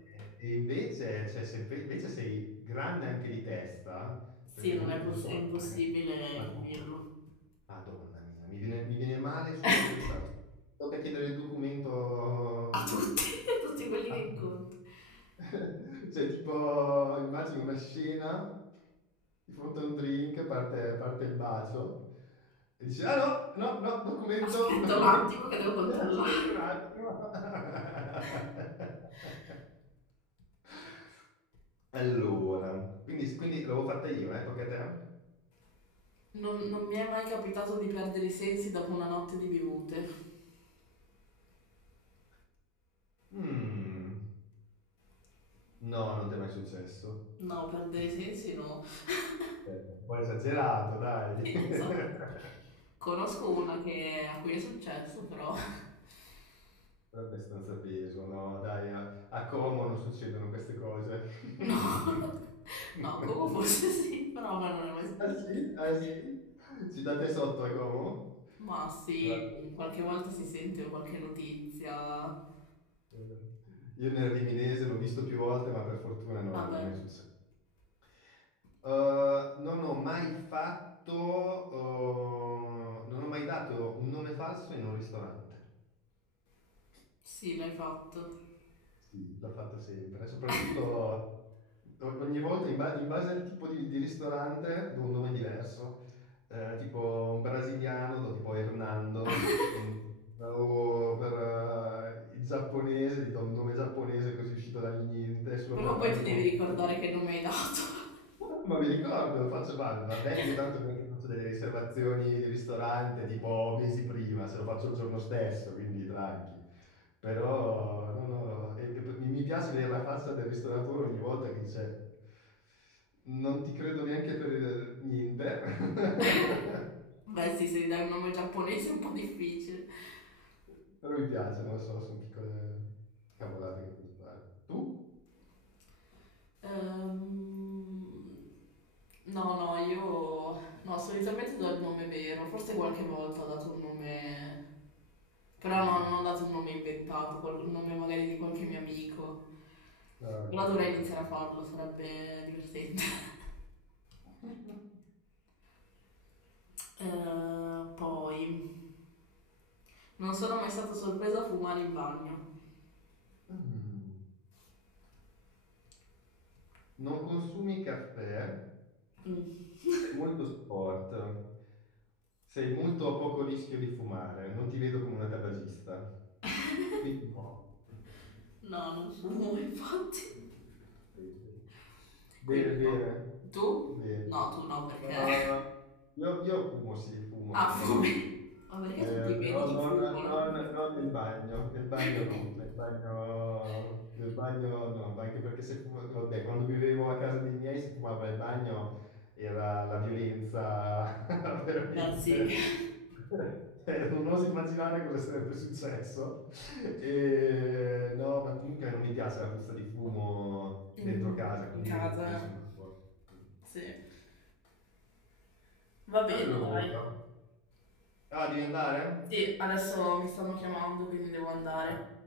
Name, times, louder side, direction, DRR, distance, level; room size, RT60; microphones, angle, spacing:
voice 1, 0.1-4.1 4.6-5.8 6.4-6.6 7.7-10.2 10.8-12.7 14.1-14.2 15.4-18.5 19.5-21.9 22.8-25.1 25.9-28.9 29.2-29.6 30.6-31.2 31.9-35.0 43.3-44.2 45.8-47.1 49.7-52.5 57.1-62.2 62.9-63.5 65.2-66.3 66.6-68.2 69.2-69.4 73.1-77.2 78.1-78.4 78.8-80.8 81.1-85.3 89.1-91.2 92.0-95.9 96.5-99.4 99.7-99.9 100.4-106.4 108.4-116.4 116.9-121.9 122.3-122.4 122.9-123.0 123.2-126.8 130.7-130.8 131.0-132.8 133.4-133.9 134.2-134.4 134.7-134.9 150.2-150.5 154.4-154.8 163.5-164.1 167.0-168.6 170.1-171.4 172.5-176.1 177.0-177.1 181.2-181.8 182.4-183.2 184.0-184.2 185.0-185.6 186.2-187.9 189.0-198.9 199.4-202.4 203.3-203.6 203.8-210.7 211.0-212.5 212.8-212.9 213.3-213.4 216.3-217.1 218.3-219.2 221.9-222.0, left 2 dB, 55° left, -5 dB, 1.0 m, -35 dB
voice 2, 4.6-7.1 9.6-10.1 12.7-15.3 24.4-26.5 28.2-28.4 29.1-29.6 36.3-40.2 47.4-49.6 51.4-51.9 53.0-56.6 61.6-62.4 62.6-65.2 68.6-72.4 76.5-76.9 87.2-88.3 90.5-90.8 99.2-99.9 105.7-108.2 110.1-110.5 126.2-126.6 127.3-130.5 136.6-138.4 139.2-144.6 145.6-149.4 149.6-149.9 150.5-153.5 157.0-158.7 160.0-162.4 169.2-170.1 176.4-177.1 177.9-178.4 178.6-180.6 181.7-182.9 183.5-183.8 184.2-185.5 187.5-188.2 188.6-190.3 190.9-191.0 191.5-191.6 192.0-192.4 193.6-193.8 201.9-202.9 210.0-210.2 211.0-212.5 213.6-214.2 216.1-217.0 219.3-221.9, left 2 dB, 70° left, -1 dB, 1.2 m, -34 dB
5.3 x 2.8 x 3.1 m, 0.93 s
cardioid pair, 175°, 0 cm